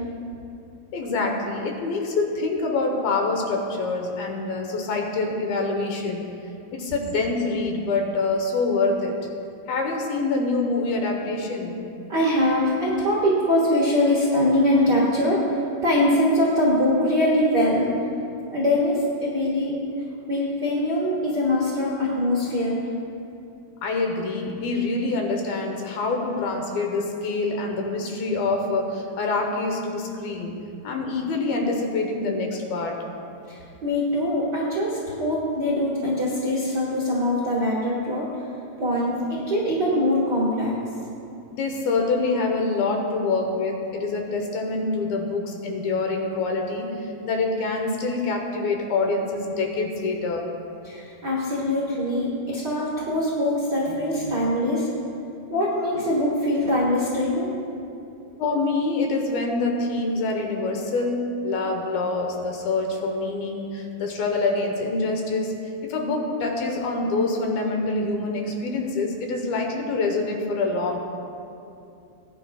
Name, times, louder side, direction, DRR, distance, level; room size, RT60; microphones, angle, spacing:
voice 1, 0.9-6.2 6.7-9.2 9.7-11.7 23.8-30.6 30.8-33.0 41.5-50.5 58.4-65.6 65.8-71.0, left 3 dB, 75° left, 2 dB, 2.8 m, -26 dB
voice 2, 12.1-15.4 15.8-17.9 18.5-19.7 20.3-22.8 33.5-33.6 33.8-38.3 38.8-40.8 50.8-54.9 55.5-57.5, left 1 dB, 55° right, -6 dB, 1.2 m, -22 dB
20.0 x 10.5 x 2.4 m, 2.7 s
omnidirectional pair, 4.6 m